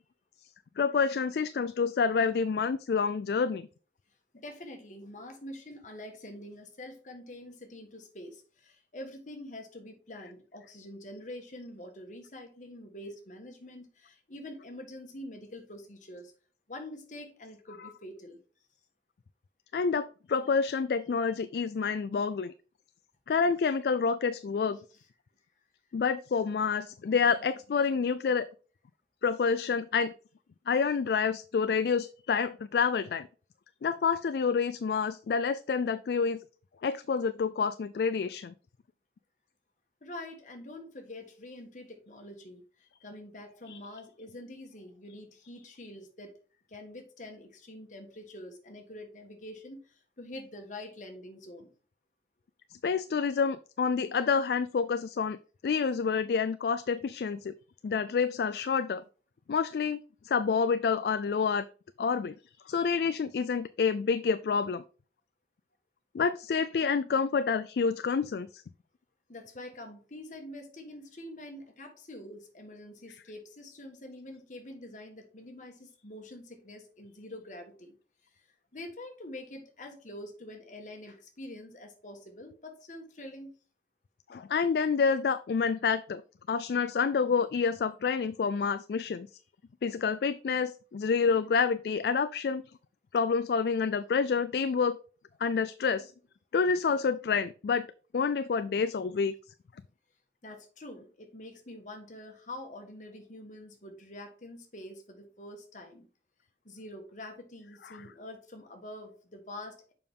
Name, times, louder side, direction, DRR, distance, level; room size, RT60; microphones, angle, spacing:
voice 1, 0.8-3.7 19.7-22.5 23.3-24.8 25.9-28.5 29.2-30.1 30.7-33.3 33.8-36.4 36.8-38.5 43.7-43.8 52.8-55.4 55.6-57.5 57.8-59.0 59.5-60.0 60.2-61.7 62.0-62.3 62.7-64.8 66.1-68.6 84.3-86.2 86.5-89.3 89.8-92.6 93.1-95.0 95.4-96.1 96.5-97.9 98.1-99.3 107.9-108.0, left 5 dB, 60° left, 13 dB, 0.3 m, -28 dB
voice 2, 4.3-16.3 16.7-18.4 40.0-46.3 46.7-51.7 69.3-77.9 78.3-83.5 100.4-106.1 106.6-109.9, left 1 dB, 45° left, 4 dB, 1.5 m, -46 dB
6.8 x 5.2 x 3.6 m, 0.38 s
head